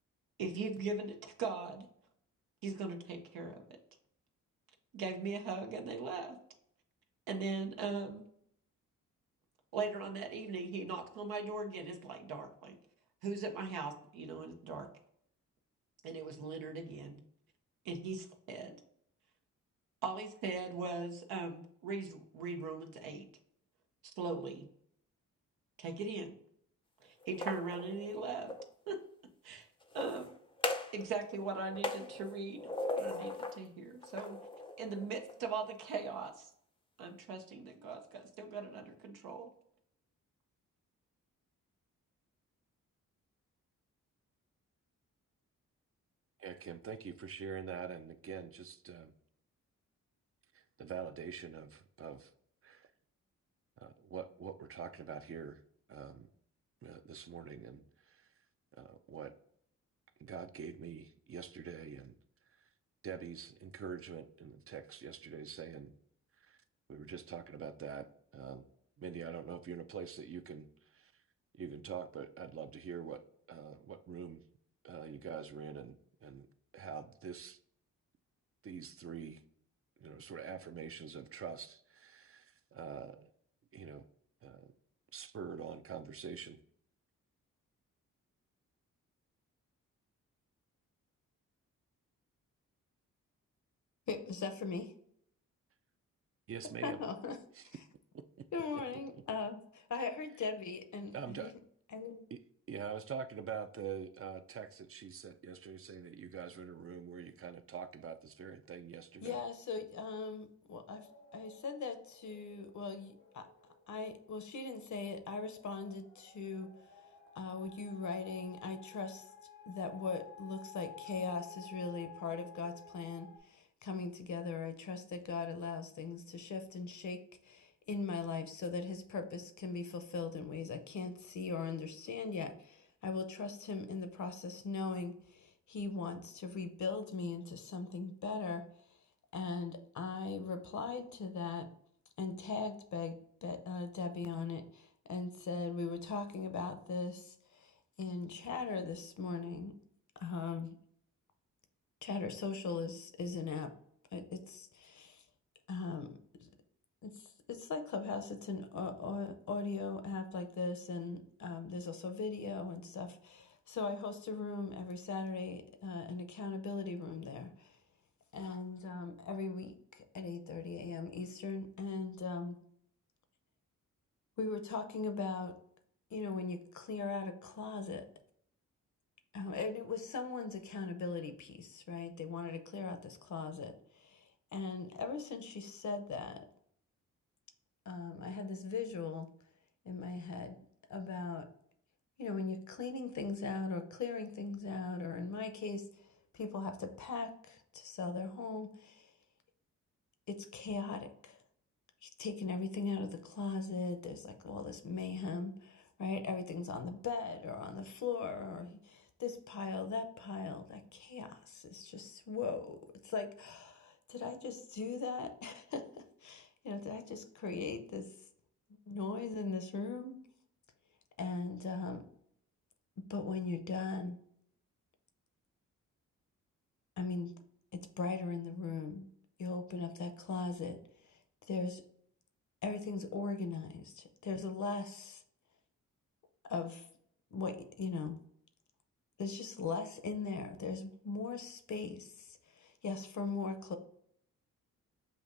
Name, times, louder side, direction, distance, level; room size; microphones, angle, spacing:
voice 1, 0.4-1.9 2.6-3.8 4.9-6.4 7.3-8.2 9.7-12.8 13.2-14.9 16.0-17.2 17.8-18.8 20.0-23.3 24.2-24.7 25.8-26.3 27.0-28.5 28.9-29.0 29.4-29.7 29.9-30.3 30.9-32.6 33.0-34.4 34.8-36.5 37.0-39.5, right 4 dB, 85° right, 0.7 m, -40 dB
sound 1, 27.2-28.7 29.8-31.0 31.3-33.6 34.0-35.4, left 2 dB, 15° left, 0.5 m, -40 dB
voice 2, 46.4-49.1 50.5-52.3 52.6-52.9 53.8-55.6 55.9-56.3 56.8-58.3 58.8-59.3 60.2-62.1 62.6-62.7 63.0-65.9 66.4-66.6 66.9-68.7 69.0-71.1 71.5-73.2 73.5-74.4 74.8-76.0 76.2-76.5 76.7-77.6 78.6-79.4 80.0-83.3 83.7-84.0 84.4-84.7 85.1-86.6 96.5-97.0 97.5-97.7 100.0-100.1 101.1-101.5 102.3-102.4 102.7-109.4, right 7 dB, 40° right, 0.5 m, -45 dB
voice 3, 94.1-94.9 96.8-97.4 98.5-101.5 101.9-102.3 109.2-111.1 111.3-113.5 113.9-116.7 117.4-119.3 119.7-138.6 139.3-141.7 142.2-143.2 143.4-149.7 150.2-150.8 152.0-153.7 154.1-155.2 155.7-156.5 157.0-167.8 168.3-172.6 174.4-175.5 176.1-178.1 179.3-184.2 184.5-186.4 187.9-189.3 189.8-190.6 190.9-191.5 192.2-195.8 196.3-199.1 200.3-201.4 202.0-218.1 218.9-220.2 221.2-222.0 223.1-224.2 227.0-227.3 227.7-229.1 229.4-230.8 231.5-231.8 232.6-235.2 236.5-236.9 237.3-238.2 239.2-243.8, left 4 dB, 55° left, 0.7 m, -39 dB
sound 2, 110.9-114.6 115.1-123.4, left 7 dB, 85° left, 1.0 m, -54 dB
6.7 x 2.5 x 2.5 m
supercardioid pair, 45°, 35 cm